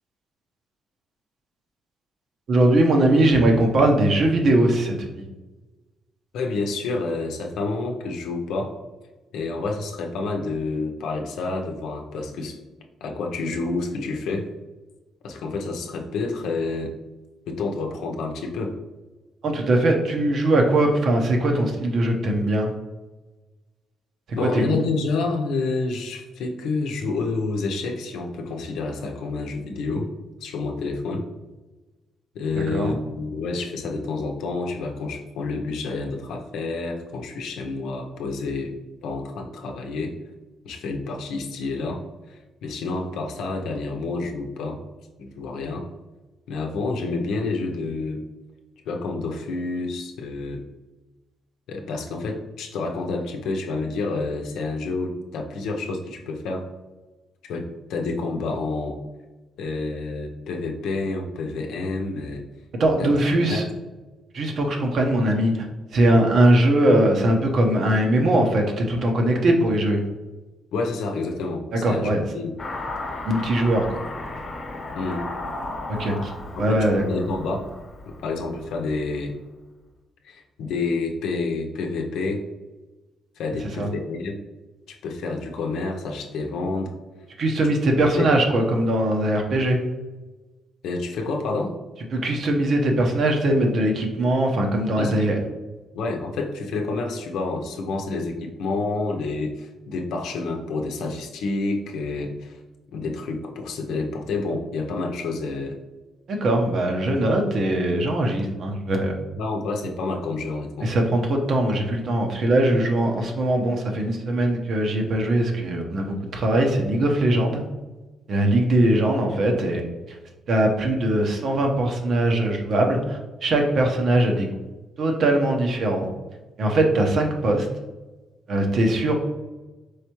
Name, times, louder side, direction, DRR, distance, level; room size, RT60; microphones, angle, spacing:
voice 1, 2.5-5.2 19.4-22.7 24.4-24.8 32.6-32.9 62.8-63.6 64.3-65.7 65.9-70.0 71.7-72.2 73.2-74.0 75.9-76.3 76.6-77.0 83.8-83.9 87.4-89.8 92.1-95.4 106.3-109.2 110.8-117.6 118.3-119.8 120.5-124.5 125.0-126.1 126.6-127.7 128.5-129.1, right 1 dB, 60° right, 2 dB, 0.9 m, -21 dB
voice 2, 6.3-8.7 9.3-12.6 13.0-14.5 15.2-16.9 17.5-18.8 24.4-30.1 30.4-31.3 32.3-38.7 39.0-40.1 40.6-42.0 42.3-44.8 45.2-45.8 46.5-48.2 48.9-50.6 51.7-56.6 57.5-59.0 59.6-62.4 63.0-63.7 70.7-72.5 75.0-75.3 76.6-77.7 78.1-79.4 80.2-82.4 83.4-84.4 84.9-86.9 88.2-88.3 90.8-91.7 94.9-95.5 95.9-102.6 102.9-105.8 109.4-110.9, left 3 dB, 85° left, 3 dB, 0.7 m, -29 dB
Car passing by / Accelerating revving vroom, 72.6-79.2, left 2 dB, 40° left, 1.1 m, -35 dB
4.9 x 3.5 x 3.0 m, 1.2 s
cardioid pair, 90°, 0 cm